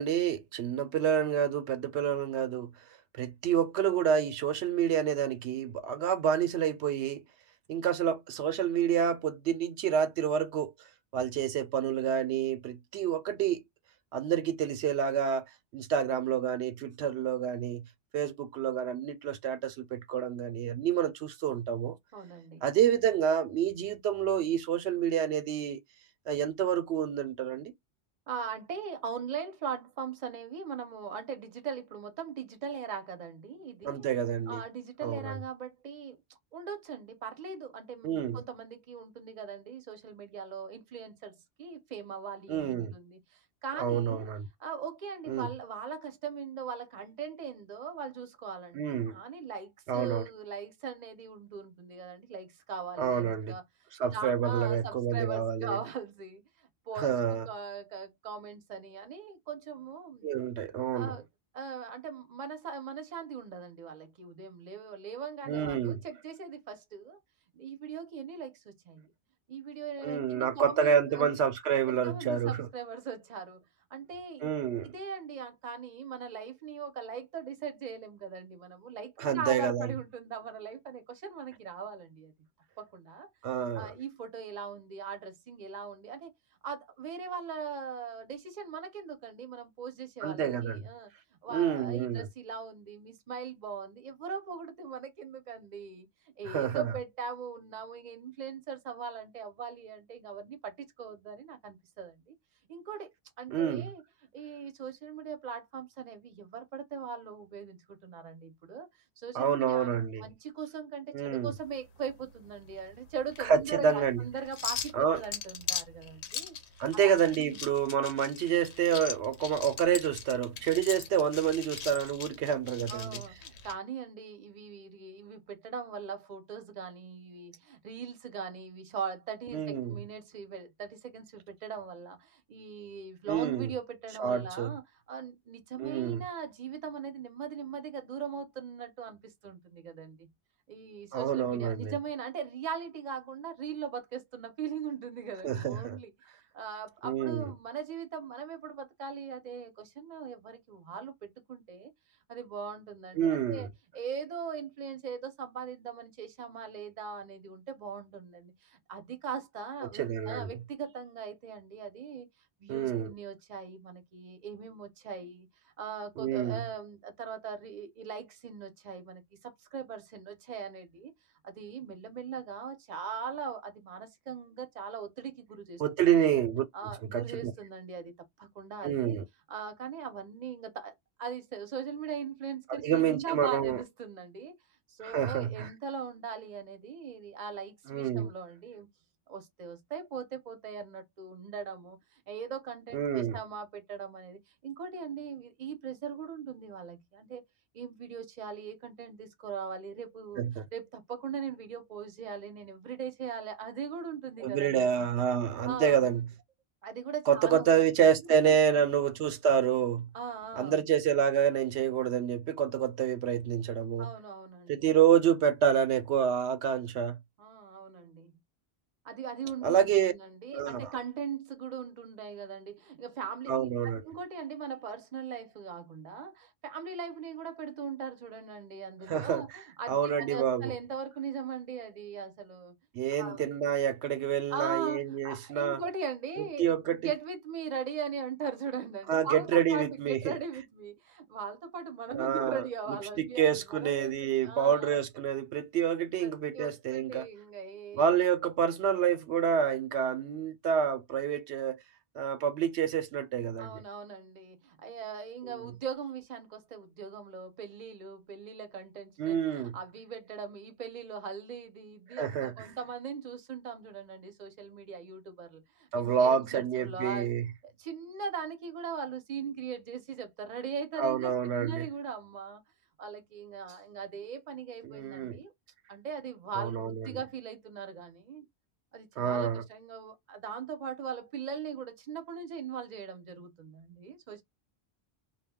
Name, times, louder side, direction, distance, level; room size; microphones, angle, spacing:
voice 1, 0.0-2.7 3.2-7.2 7.7-10.7 11.1-13.6 14.1-15.5 15.7-17.8 18.1-22.0 22.6-25.8 26.3-27.7 33.8-34.6 35.0-35.4 38.0-38.4 42.5-42.9 43.8-44.4 45.3-45.5 48.7-49.2 49.9-50.2 53.0-53.6 54.0-55.8 57.0-57.5 60.2-61.1 65.5-66.0 70.0-72.7 74.4-74.9 79.2-79.9 83.4-83.9 90.2-90.8 91.5-92.3 96.5-96.9 103.5-103.9 109.3-110.3 111.1-111.5 113.4-114.2 114.9-115.2 116.8-123.2 129.5-130.0 133.3-133.7 134.2-134.7 135.8-136.2 141.1-141.9 145.4-146.0 147.0-147.4 153.2-153.7 159.9-160.5 162.7-163.1 166.2-166.6 175.8-176.6 177.1-177.5 178.8-179.2 182.8-183.8 185.0-185.7 187.9-188.3 192.9-193.4 200.4-200.6 204.4-206.2 207.3-210.1 210.6-214.1 214.7-217.2 219.6-220.1 220.5-220.9 223.5-224.0 229.1-229.6 229.9-230.7 232.9-235.8 236.4-237.0 239.1-240.4 242.1-247.3 247.9-251.8 252.1-253.8 255.5-255.6 259.2-259.8 262.1-262.5 265.9-267.5 271.0-271.9 274.8-275.4 276.6-277.1 279.2-279.6, right 9 dB, 90° right, 0.9 m, -28 dB
voice 2, 22.1-22.6 28.3-34.1 34.5-36.2 36.5-44.3 44.6-53.6 54.1-56.4 56.9-60.3 60.9-61.3 61.5-67.2 67.5-69.1 69.5-71.4 71.9-73.6 73.9-74.5 74.8-82.3 82.8-83.3 83.7-86.3 86.6-91.1 91.4-96.1 96.4-102.3 102.7-104.0 104.3-108.9 109.2-109.9 110.2-116.6 116.9-117.6 122.9-134.8 135.1-140.3 140.7-146.1 146.5-151.9 152.3-153.7 153.9-162.3 162.6-171.1 171.4-175.8 176.7-179.2 179.5-180.9 181.2-184.6 184.9-188.9 189.3-197.4 197.7-205.3 205.6-206.1 206.8-208.1 210.1-210.8 214.0-214.9 217.4-218.3 219.0-232.7 233.2-233.5 234.5-245.0 246.2-248.2 253.6-267.3 267.6-272.6 273.0-275.5 275.9-278.5 278.9-284.4, right 7 dB, 50° right, 0.7 m, -40 dB
sound 1, 111.6-123.7, left 8 dB, 80° left, 0.9 m, -41 dB
2.3 x 2.1 x 3.4 m
omnidirectional pair, 1.1 m